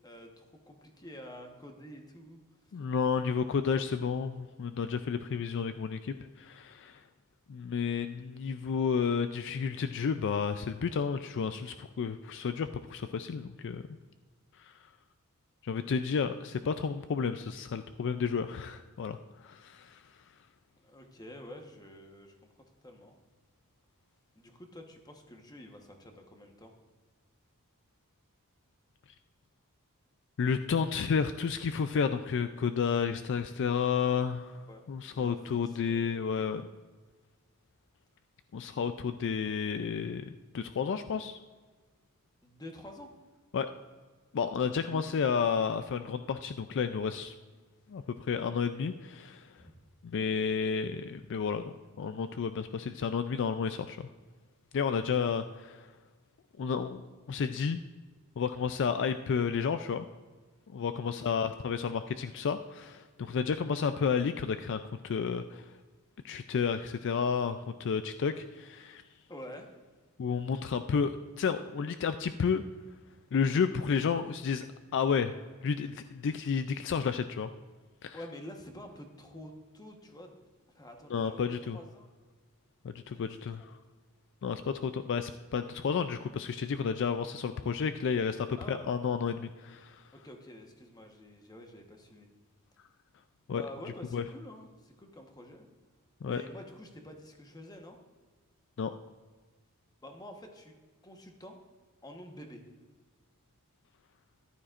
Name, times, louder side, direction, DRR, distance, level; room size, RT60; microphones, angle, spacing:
voice 1, 0.0-2.4 3.7-3.9 20.8-22.3 22.8-23.1 24.3-26.7 34.7-34.8 35.1-36.2 42.4-43.2 44.9-45.2 49.6-49.7 55.2-55.3 61.1-61.3 69.3-69.7 78.1-80.4 80.7-82.1 83.1-83.6 88.6-88.9 90.1-92.3 93.5-95.7 96.3-98.0 100.0-100.7 101.0-101.6 102.0-102.6, left 1 dB, 15° left, 3 dB, 1.1 m, -48 dB
voice 2, 2.7-7.0 7.5-13.8 14.6-14.7 15.6-20.0 30.4-34.6 34.9-36.7 38.5-40.3 40.5-41.4 43.5-43.7 44.3-47.3 47.9-49.5 50.0-54.1 54.7-55.4 55.8-55.9 56.6-57.0 57.3-57.8 58.4-60.1 60.7-65.6 66.2-69.0 70.2-72.6 73.3-74.6 74.9-75.3 75.6-77.5 78.0-78.2 81.1-81.8 82.8-83.6 84.4-90.0 93.5-93.6 94.1-94.2 96.2-96.4 98.8-98.9, left 6 dB, 55° left, 10 dB, 0.4 m, -31 dB
14.0 x 11.5 x 2.5 m, 1.4 s
head